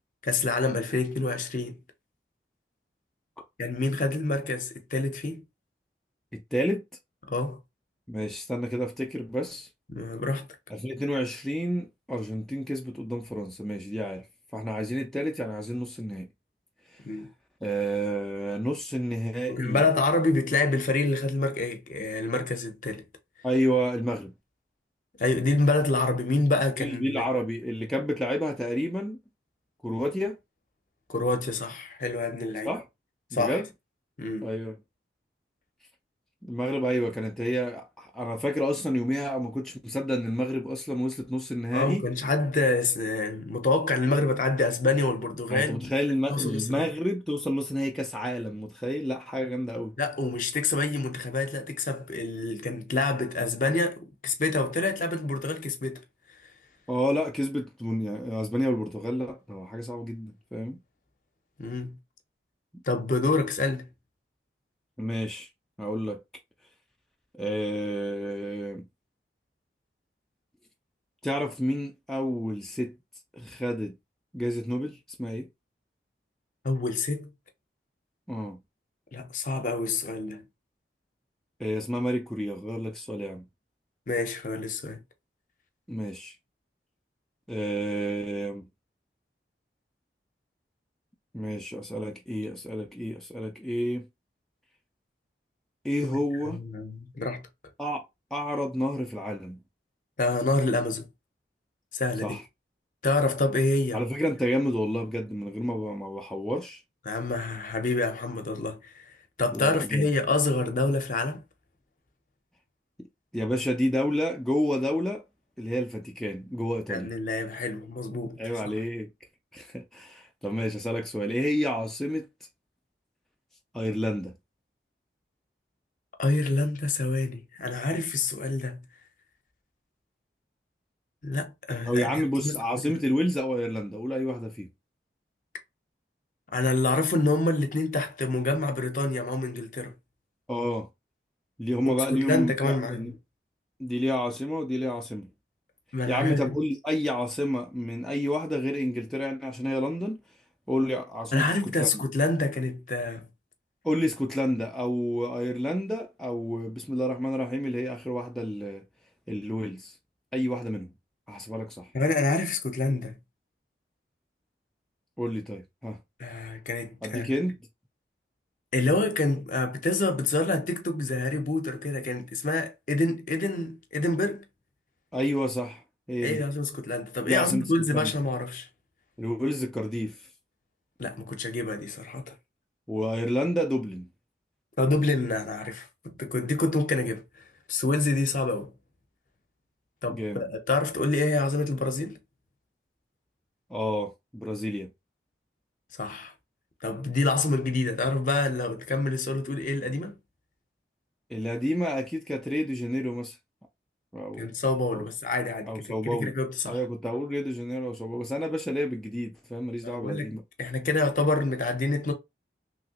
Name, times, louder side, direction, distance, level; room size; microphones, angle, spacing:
voice 1, 0.2-1.8 3.6-5.4 7.3-7.6 9.9-10.5 17.0-17.3 19.5-23.0 25.2-27.2 31.1-32.7 33.3-33.6 34.2-34.5 41.7-45.9 46.3-46.9 50.0-56.0 61.6-62.0 62.9-63.9 76.6-77.3 79.1-80.4 84.1-85.0 96.5-97.4 100.2-101.1 101.9-102.4 103.0-104.0 107.1-108.8 109.4-111.4 116.9-118.5 126.2-128.8 131.2-132.1 132.4-132.5 132.9-133.1 136.5-139.9 141.9-143.1 145.9-146.6 151.3-153.3 161.9-163.2 166.2-167.3 168.7-174.4 176.2-178.7 181.0-182.3 184.8-187.2 187.7-188.7 190.0-192.2 195.9-196.3 196.8-200.2 204.4-206.8 209.8-212.1, left 3 dB, 45° left, 0.6 m, -27 dB
voice 2, 6.3-6.8 8.1-9.7 10.7-14.3 14.5-16.3 16.9-17.0 17.6-19.9 23.4-24.3 26.8-29.2 29.8-30.4 32.6-32.8 33.3-33.7 34.4-34.7 36.4-42.1 45.5-50.0 56.9-60.8 65.0-65.5 65.8-66.2 67.3-68.9 71.2-72.9 73.3-74.0 74.3-75.5 78.3-78.6 81.6-83.5 85.9-86.4 87.5-88.6 91.3-94.1 95.8-96.6 97.8-98.1 98.3-99.6 102.2-102.4 103.9-106.8 109.5-110.1 113.0-113.1 113.3-115.2 115.6-117.1 118.4-119.1 119.5-122.3 123.7-124.3 131.9-134.7 140.5-140.9 141.6-143.1 143.8-145.3 146.1-150.2 150.7-152.0 153.8-158.8 159.3-160.0 160.3-160.9 161.3-161.9 165.2-166.0 167.0-167.6 175.1-175.8 176.1-176.4 177.3-177.6 177.9-178.1 179.2-180.2 182.9-184.1 190.1-190.5 193.7-194.9 201.3-203.4 204.1-204.5 204.9-205.1 205.7-206.4 206.6-210.4, equal, ahead, 0.3 m, -30 dB
3.0 x 2.7 x 2.8 m
head